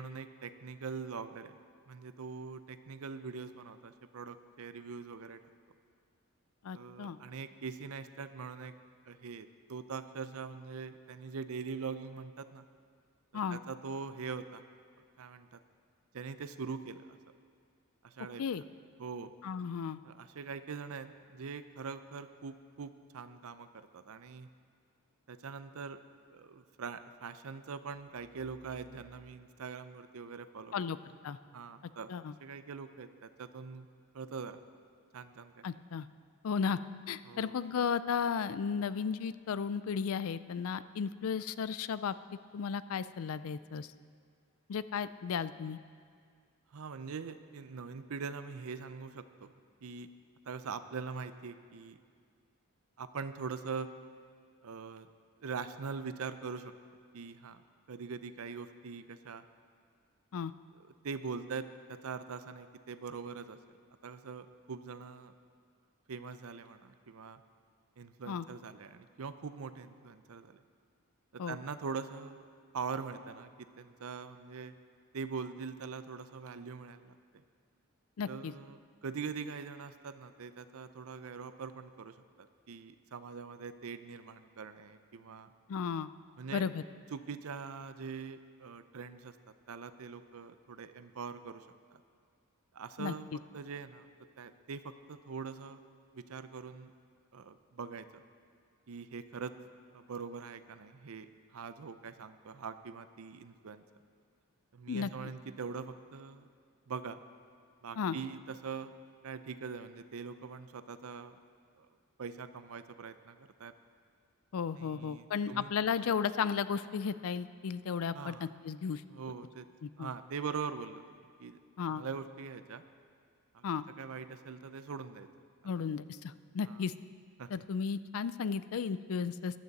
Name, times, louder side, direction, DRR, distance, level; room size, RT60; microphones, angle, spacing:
voice 1, 0.0-1.6 1.9-5.4 6.7-8.7 9.1-12.7 13.5-14.6 15.2-15.6 16.1-17.2 18.0-18.4 19.0-19.3 20.0-24.5 25.3-26.0 26.3-30.9 31.5-32.1 32.4-33.9 34.1-34.6 35.1-35.7 37.3-37.5 46.7-49.5 49.8-50.1 50.5-52.0 53.0-53.9 54.6-55.1 55.4-56.7 57.1-59.4 61.0-63.6 64.0-65.3 66.1-67.4 68.0-70.6 71.3-72.4 72.7-74.7 75.1-77.2 78.3-85.5 86.4-86.7 87.1-89.4 89.7-91.7 91.9-92.0 92.7-93.3 93.5-94.1 94.4-95.8 96.1-96.9 97.3-98.2 98.9-99.5 99.9-103.8 104.7-106.5 106.9-107.2 107.8-109.0 109.2-111.4 111.8-111.9 112.2-113.7 114.8-115.7 118.1-118.5 119.1-119.7 120.0-121.6 121.9-122.8 123.5-123.7 124.0-125.3 126.7-126.8 127.4-127.5, right 5 dB, 75° right, 12 dB, 0.5 m, -43 dB
voice 2, 6.6-7.2 13.3-13.6 18.4-18.6 19.4-20.0 30.7-31.0 31.2-31.4 32.1-32.3 35.6-36.1 36.4-36.8 37.1-42.1 42.5-43.9 44.7-45.8 60.3-60.5 68.3-68.5 71.4-71.6 78.2-78.5 85.7-86.1 86.5-86.8 93.0-93.1 104.9-105.1 108.0-108.2 114.5-119.0 119.8-120.1 121.8-122.0 123.6-123.9 125.6-126.9 127.5-129.6, left 6 dB, 70° left, 15 dB, 0.4 m, -34 dB
14.5 x 11.0 x 4.1 m, 2.1 s
head